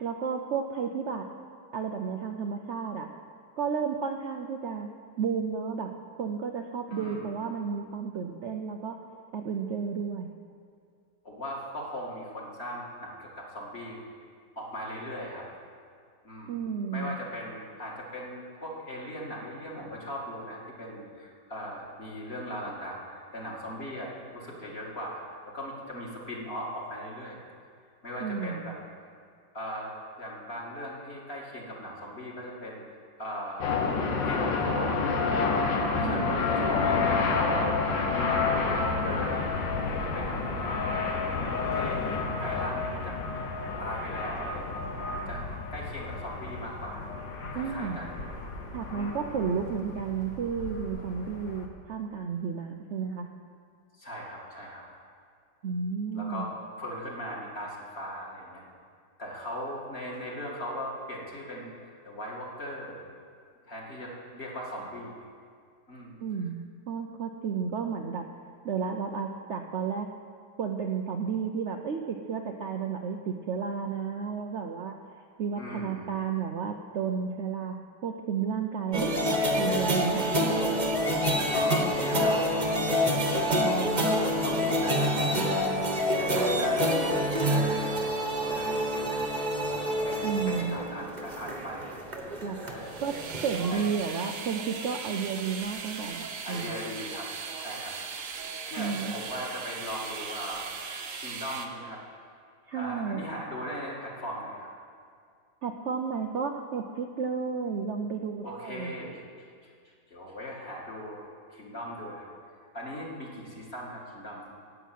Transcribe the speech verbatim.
แล้วก็พวกภัยพิบัติอะไรแบบเนี้ยทางธรรมชาติอ่ะก็เริ่มค่อนข้างที่จะบูมเนอะแบบคนก็จะชอบดูเพราะว่ามันมีความตื่นเต้นแล้วก็แอดเวนเจอร์ด้วยผมว่าก็คงมีคนสร้างหนังเกี่ยวกับซอมบี้ออกมาเรื่อยๆครับอืมอืไม่ว่าจะมเป็นอาจจะเป็นพวกเอเลี่ยนหนังเอเลี่ยนผมก็ชอบดูนะที่เป็นเอ่อมีเรื่องราวต่างๆแต่หนังซอมบี้อ่ะรู้สึกจะเยอะกว่าแล้วก็มีจะมีสปินออฟออกมาเรื่อยๆไม่ว่าอืจะเป็นแบบมเอ่ออย่างบางเรื่องที่ใกล้เคียงกับหนังซอมบี้ก็จะเป็นเอ่อเกมออฟโธรนไม่ใช่ว่าเป็นซอมบี้นะเป็นเอ่อที่กลายร่างจากตายไปแล้วจะใกล้เคียงกับซอมบี้มากกว่าคอืมล้ายๆกันฉากนั้นก็ขนลุกเหมือนกันที่มีซอมบี้ท่ามกลางหิมะใช่ไหมคะใช่ครับใช่ครับ อืแล้วก็มฟื้นขึ้นมามีตาสีฟ้าอะไรอย่างเงี้ยแต่เขาในในเรื่องเขาก็เปลี่ยนชื่อเป็น The White Walker แทนที่จะเรียกว่าซอมบี้อืมอืมก็ก็จริงก็เหมือนแบบเดอะลาสต์ออฟอัสจากตอนแรกควรเป็นซอมบี้ที่แบบเอ้ยติดเชื้อแต่กลายเป็นแบบเอ้ยติดเชื้อรานะแล้วแบบว่าวิวัอืฒนามการแบบว่าโดนเชื้อราควบคุมร่างกายอะไรแบบเนี้ยคือดีมากเลยอืม ให้ถ่ายทางจะหายไปแบบก็เจ๋งดีแบบว่าคนคิดก็ไอเดียดีมากตั้งแต่ไอเดียดีครับใช่ครับเนี่อืยผมว่ามจะไปลองดูอ่า Kingdom ใช่ไหมครับใช่อ่าอันนี้หาดูได้ในแพลตฟอร์มไหนครับแพลตฟอร์มไหนก็เน็ตฟลิกเลยลองไปดูโอเค ได้เดี๋ยวไว้หาดู Kingdom ดูนะครับอันนี้มีกี่ซีซั่นครับ Kingdom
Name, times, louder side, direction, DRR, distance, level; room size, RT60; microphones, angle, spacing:
voice 1, 0.0-1.3 1.7-3.1 3.6-4.9 5.2-5.9 6.2-9.0 9.3-10.3 16.5-17.2 28.2-28.7 36.0-36.3 47.5-48.0 48.7-53.3 55.6-56.5 66.2-68.3 68.6-70.1 70.6-75.0 75.4-77.8 78.0-80.2 90.2-90.8 92.4-92.6 93.0-93.1 93.4-96.8 98.8-99.2 102.7-103.4 105.6-108.9, right 6 dB, 80° right, 4 dB, 0.6 m, -32 dB
voice 2, 6.9-7.4 11.2-14.0 14.6-15.5 16.2-16.7 16.9-27.4 28.0-28.8 29.5-32.8 33.2-33.7 34.2-35.1 35.4-37.7 38.0-39.5 40.0-41.0 41.4-43.4 43.8-44.8 45.3-47.0 47.5-48.1 48.9-49.2 54.0-54.8 56.1-56.5 56.8-58.6 59.2-63.0 63.6-65.2 65.9-66.2 75.6-76.1 80.2-80.6 81.0-85.7 86.0-88.1 88.4-89.2 90.0-92.0 92.6-93.0 93.7-93.8 96.4-97.3 97.6-98.0 98.7-100.7 101.2-102.0 102.7-104.7 108.4-109.5 110.1-112.3 112.7-114.5, equal, 35° left, -3 dB, 2.3 m, -39 dB
sound 1, 33.6-51.7, left 4 dB, 75° left, 1.9 m, -30 dB
sound 2, 78.9-93.7, equal, 25° right, 1.1 m, -27 dB
sound 3, 92.7-101.7, right 5 dB, 50° right, 1.1 m, -39 dB
11.0 x 8.0 x 9.1 m, 2.2 s
omnidirectional pair, 2.0 m